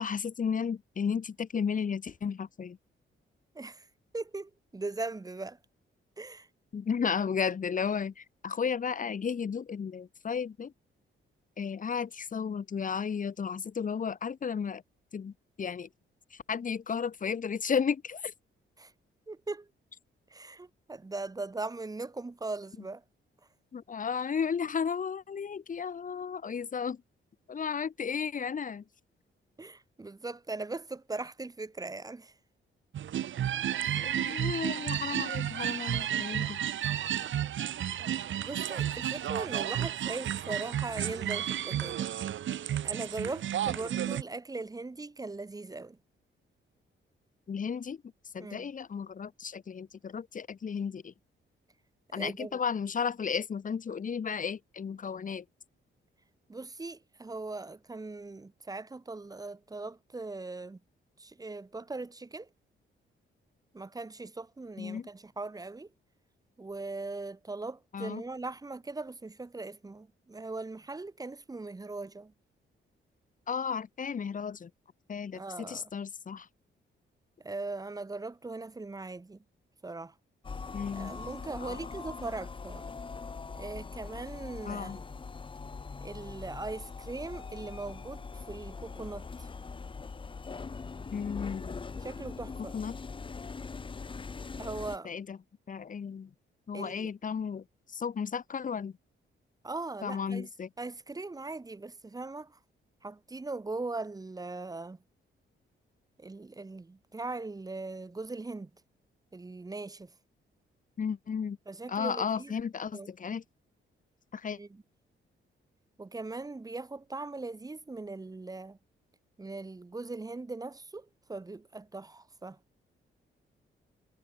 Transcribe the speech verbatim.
فحسيت ان ان انتي بتاكلي مال اليتيم حرفيا. ده ذنب بقى. لا بجد، اللي هو اخويا بقى جه يدوق الفرايد ده، آه، قعد يصوت ويعيط، وحسيت اللي هو عارفه لما تد... يعني حد يتكهرب فيفضل يتشنج. ده ده ده منكم خالص بقى. اه يقول لي حرام عليك يا، ويصوت. انا عملت ايه انا؟ بالظبط، انا بس اقترحت الفكرة يعني. حرام عليك حرام عليك يعني كده. بصي، الفكرة ان الواحد خايف صراحة يندم في التغيير. انا جربت برضو الاكل الهندي، كان لذيذ قوي. الهندي مم. تصدقي لا، ما جربتش اكل هندي. جربتي اكل هندي ايه؟ انا اكيد آه، طبعا مش هعرف الاسم، فانتي قولي لي بقى ايه المكونات. بصي، هو كان ساعتها طل... طلبت آه، ش- آه، باتر تشيكن. ما كانش سخن يعني، ما مم. كانش حار قوي. وطلبت اه. نوع لحمة كده بس مش فاكرة اسمه. هو المحل كان اسمه مهراجة. اه عارفاه مهراجة، عارفاه ده في سيتي آه. ستارز صح؟ آه، انا جربته هنا في المعادي صراحة. آه، مم. ممكن هو ليه كذا فرع بصراحة. آه، كمان اه. آه، الايس كريم اللي موجود في الكوكونات مم. شكله تحفة. كوكونات. ده هو ايه ده؟ ده ايه؟ هو ال... ايه طعمه؟ صوب مسكر ولا اه طعمه لا، عامل ايس ازاي؟ ايس كريم عادي بس فاهمة. حاطينه جوه ال ال ال بتاع ال- جوز الهند الناشف. مم. فشكله اه اه لذيذ. فهمت قصدك، عرفت. تخيل. مم. وكمان بياخد طعم لذيذ من ال من الجوز الهند نفسه، فبيبقى تحفة.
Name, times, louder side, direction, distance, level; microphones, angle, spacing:
voice 1, 0.0-2.8 6.7-10.7 11.6-14.8 15.1-15.9 16.3-18.3 23.7-27.0 27.5-28.8 34.0-36.6 47.5-48.0 48.3-51.1 52.1-55.4 64.8-65.1 67.9-68.2 73.5-74.7 75.1-76.5 80.7-81.2 81.6-81.8 84.7-85.0 91.1-91.8 92.6-93.0 95.0-95.4 95.7-96.3 96.7-99.0 100.0-100.7 111.0-111.6 111.9-113.4 114.3-114.6, left 6 dB, 40° left, 2.4 m, -34 dB
voice 2, 3.5-3.9 4.1-5.6 6.2-6.5 18.8-18.9 19.3-19.7 20.3-23.0 29.6-32.4 33.8-34.0 38.0-42.1 42.8-46.0 48.4-48.7 52.1-52.6 56.5-60.8 61.2-62.5 63.7-65.9 66.6-72.3 75.3-75.9 77.4-79.4 79.8-80.1 80.9-82.9 83.5-85.0 86.0-89.5 92.0-92.8 94.6-95.1 96.7-97.1 99.6-100.5 100.8-102.6 103.0-105.0 106.2-108.7 109.3-110.1 111.7-112.5 112.9-113.1 114.6-114.8 116.0-118.8 119.4-122.6, right 3 dB, 20° right, 2.2 m, -40 dB
sound 1, 32.9-44.2, right 10 dB, 70° right, 1.6 m, -32 dB
sound 2, 80.4-95.0, left 4 dB, 25° left, 1.2 m, -42 dB
wide cardioid pair, 155°, 21 cm